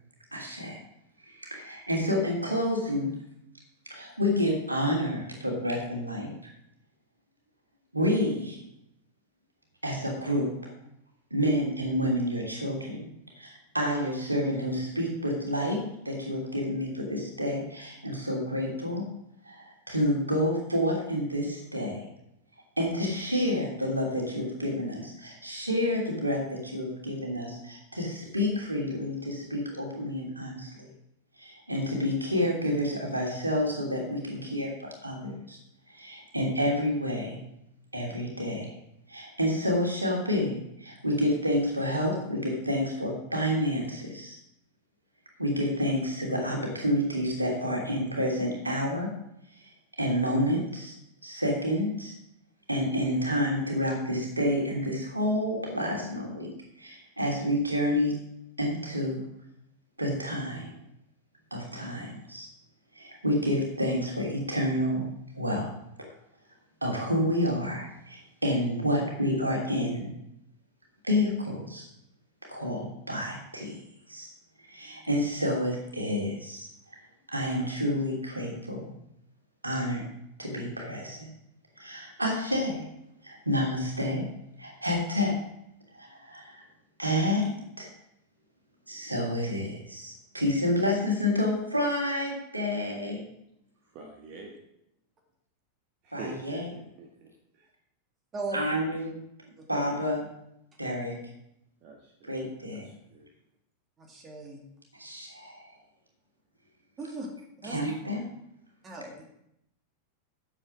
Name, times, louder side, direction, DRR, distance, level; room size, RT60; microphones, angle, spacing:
voice 1, 0.3-0.8 1.2-3.1 3.9-6.3 7.9-8.6 9.8-10.7 11.3-13.1 13.3-19.0 19.4-22.1 22.8-30.9 31.4-35.6 35.9-37.4 37.9-38.7 39.1-44.4 45.4-49.1 49.6-49.7 50.0-50.9 51.2-52.1 52.7-56.5 56.8-58.1 58.6-59.2 60.0-60.7 61.5-62.5 62.9-65.0 65.3-65.7 66.8-70.1 71.0-71.9 72.5-73.8 74.1-74.3 74.6-76.7 77.3-78.9 79.6-80.0 80.4-81.3 81.8-82.8 83.2-84.2 84.6-85.3 85.9-86.6 87.0-87.5 87.8-87.9 88.9-93.2 96.1-96.6 98.5-99.2 99.7-100.3 100.8-101.1 102.3-102.9 104.9-105.7 107.6-108.2, equal, 85° right, 0 dB, 3.0 m, -29 dB
voice 2, 93.8-94.5 96.0-97.7 101.8-102.4 102.7-103.3, right 2 dB, 40° right, 1 dB, 1.8 m, -46 dB
voice 3, 104.0-104.6 107.0-107.3 107.6-107.8 108.8-109.3, right 3 dB, 20° right, 1 dB, 2.7 m, -37 dB
9.9 x 7.5 x 6.4 m, 0.79 s
figure-of-eight pair, 90°, 0 cm